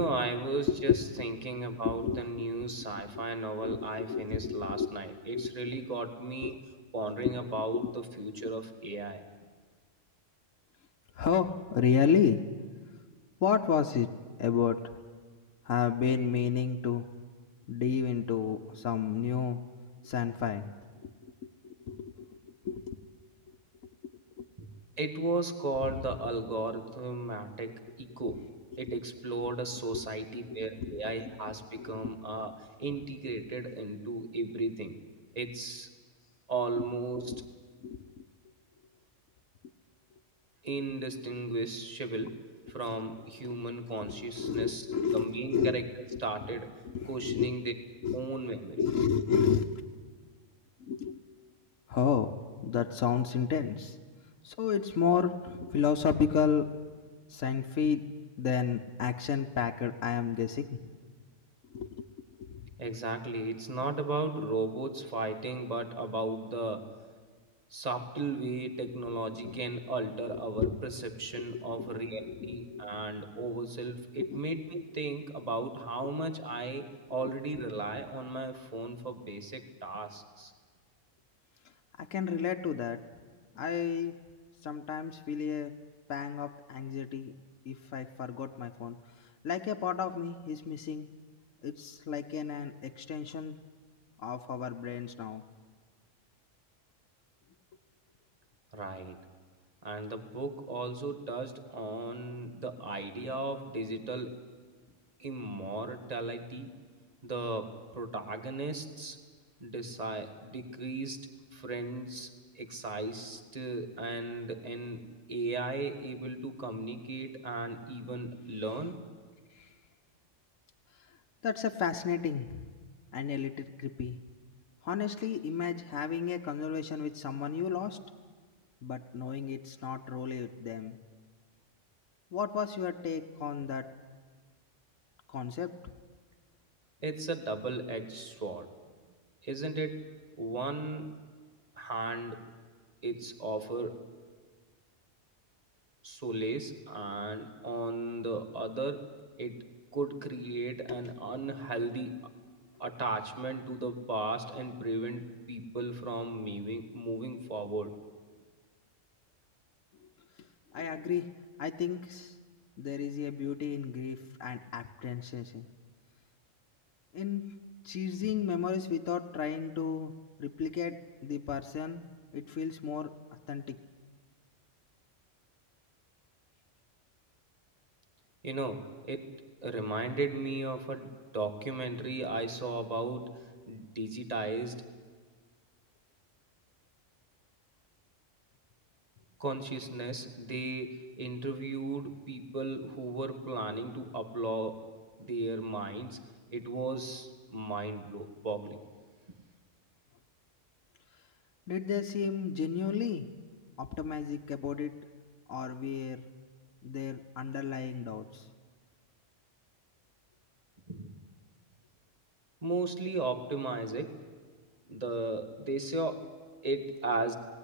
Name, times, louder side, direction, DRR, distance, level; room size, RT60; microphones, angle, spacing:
voice 1, 0.0-6.5 6.9-9.2 24.6-24.7 25.0-28.4 28.8-34.9 35.3-35.9 36.5-37.3 40.6-42.4 42.7-45.8 46.2-46.7 47.0-47.7 48.1-48.9 62.8-66.8 67.7-80.5 98.7-99.2 99.8-104.3 105.2-106.7 107.2-109.2 109.6-112.3 112.5-115.0 115.3-119.0 137.0-138.7 139.4-140.0 140.4-141.0 141.8-142.4 143.0-144.0 146.0-149.1 149.4-149.5 149.9-152.1 152.8-157.9 178.4-179.3 179.6-181.1 181.3-183.2 183.7-184.8 189.4-194.8 195.2-196.2 196.5-198.8 210.9-211.1 212.6-214.2 214.9-216.2 216.6-217.3, right 2 dB, 30° right, 7 dB, 1.7 m, -35 dB
voice 2, 3.6-4.9 5.3-5.7 6.4-6.5 7.2-7.3 7.7-7.9 8.4-8.5 11.2-12.4 13.4-14.1 14.4-15.0 15.6-17.1 17.7-19.6 20.0-20.6 21.0-22.4 22.6-23.0 23.8-24.5 25.9-26.0 28.3-28.8 29.4-29.5 29.9-30.1 30.5-31.0 31.7-32.1 36.8-36.9 37.2-37.4 37.8-38.2 42.2-42.3 42.7-42.9 43.5-43.6 44.1-45.8 46.1-46.2 46.8-47.5 48.0-48.3 48.8-49.8 50.8-51.2 51.9-52.4 52.6-54.0 54.4-56.7 57.3-58.0 58.4-60.8 61.7-62.6 68.9-69.1 69.4-69.6 70.6-70.8 71.5-72.9 74.2-74.4 76.0-76.1 77.2-77.7 82.0-83.0 83.6-84.1 84.6-85.7 86.1-87.3 87.7-91.1 91.6-93.6 94.2-95.4 119.5-119.7 121.4-122.7 123.1-124.2 124.8-128.0 128.8-131.0 132.3-133.9 135.3-135.7 150.9-151.0 160.7-161.3 161.6-162.3 162.8-165.7 167.1-167.5 167.8-170.1 170.4-171.0 171.2-172.0 172.3-173.1 173.5-173.8 201.7-203.2 203.8-204.9 205.5-206.2 206.8-208.5, left 7 dB, 90° left, 4 dB, 1.2 m, -32 dB
18.0 x 18.0 x 10.0 m, 1.5 s
omnidirectional pair, 1.3 m